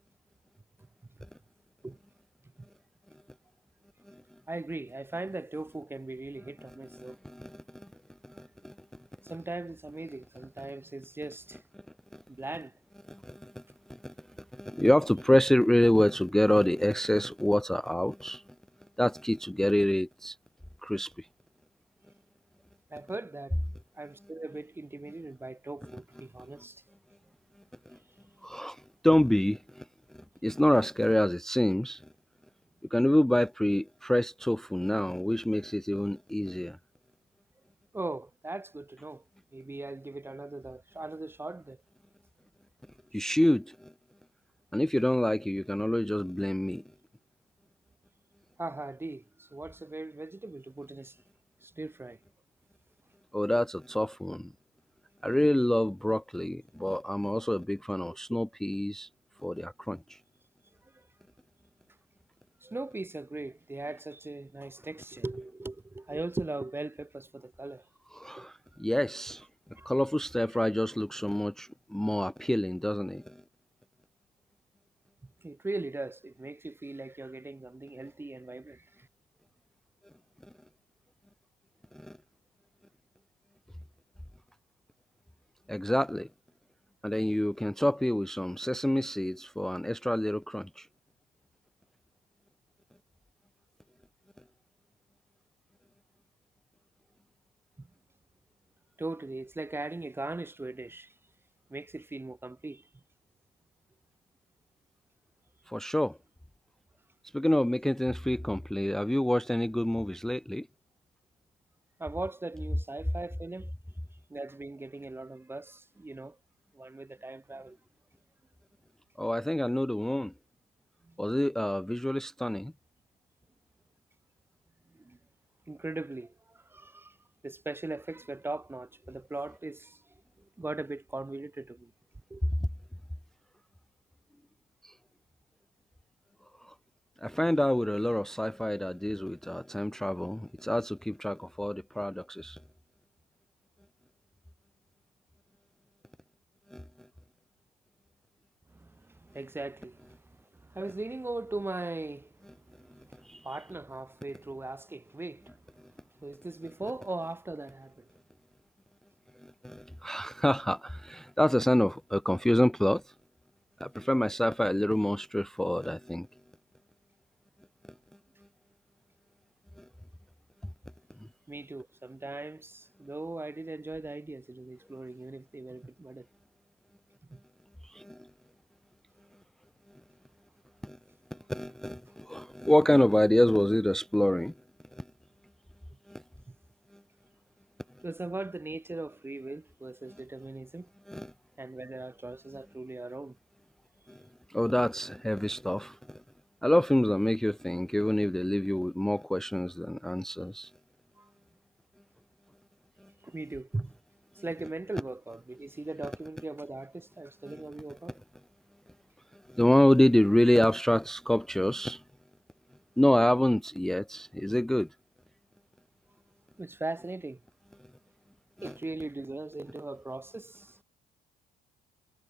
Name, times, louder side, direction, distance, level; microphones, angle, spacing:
voice 1, 4.5-7.2 9.2-11.6 12.3-12.7 22.9-23.6 23.9-26.8 37.9-39.2 39.5-41.8 48.6-51.2 51.6-52.2 60.8-61.0 62.6-67.9 68.4-68.5 69.8-69.9 75.4-79.1 99.0-101.1 101.7-102.9 112.0-113.7 114.3-116.4 116.7-117.8 121.0-121.2 124.9-125.2 125.7-127.2 127.4-130.0 130.6-131.9 132.3-132.5 148.7-152.4 153.0-153.1 153.4-155.6 156.2-158.1 171.5-176.3 177.3-177.4 186.5-186.6 188.0-190.9 191.6-193.4 201.2-201.3 203.2-203.9 204.3-208.2 216.6-217.4 218.6-220.8, right 2 dB, 15° right, 1.6 m, -39 dB
voice 2, 7.0-7.9 8.4-8.7 13.1-13.5 14.0-14.1 14.5-18.4 19.0-20.4 20.8-21.3 28.4-29.8 30.4-32.0 32.9-36.8 43.1-43.9 44.7-46.8 53.3-54.5 55.2-59.1 59.4-60.2 68.1-69.5 69.9-73.3 81.9-82.1 85.7-86.3 87.0-90.9 105.7-106.2 107.3-110.7 119.2-120.3 121.2-122.7 134.8-134.9 136.6-136.7 137.2-142.6 146.7-146.8 153.3-153.4 159.6-163.0 163.8-166.3 177.8-178.2 180.8-181.0 181.3-184.5 185.0-185.1 186.1-186.2 191.1-191.3 194.1-194.2 194.5-196.2 196.6-200.7 207.5-207.6 209.5-212.0 213.0-214.9 218.6-218.7, left 1 dB, 5° left, 0.5 m, -27 dB
cardioid pair, 110°, 17 cm